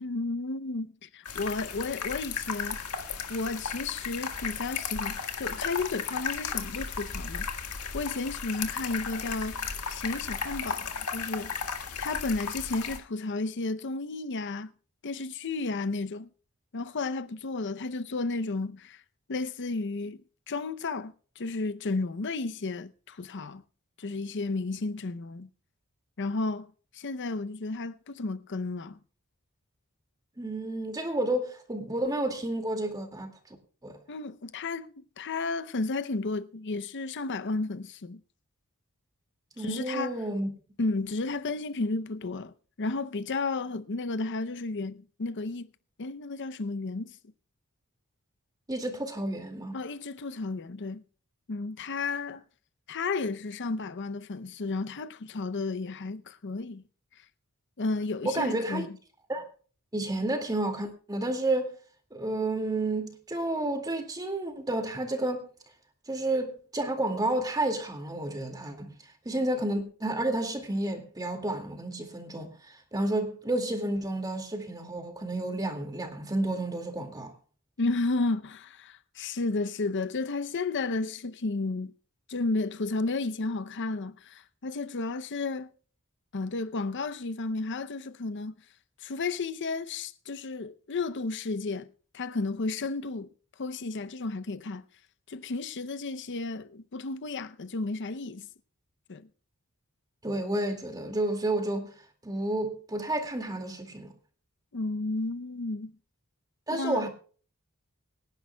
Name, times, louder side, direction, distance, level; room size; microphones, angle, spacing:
voice 1, 0.0-2.8 3.3-7.5 7.9-11.6 12.0-14.7 15.0-16.3 16.7-19.0 19.3-20.2 20.5-23.6 24.0-25.5 26.2-29.0 34.1-38.2 39.6-40.2 40.8-45.7 46.0-47.2 49.7-51.0 51.5-52.4 52.9-56.8 57.8-59.0 77.8-81.9 82.3-85.7 86.3-88.6 89.0-93.3 93.6-94.8 95.3-98.5 99.1-99.3 104.7-106.0 106.7-107.1, left 3 dB, 55° left, 0.7 m, -33 dB
sound 1, 1.2-13.0, left 6 dB, 80° left, 1.7 m, -35 dB
voice 2, 30.4-33.3 33.8-34.0 39.6-40.5 48.7-49.8 58.2-58.9 59.3-59.4 59.9-61.7 62.1-65.4 66.1-68.9 69.3-77.3 100.2-101.9 102.2-104.1 106.7-107.1, right 1 dB, 15° right, 2.1 m, -31 dB
25.0 x 10.5 x 2.3 m
head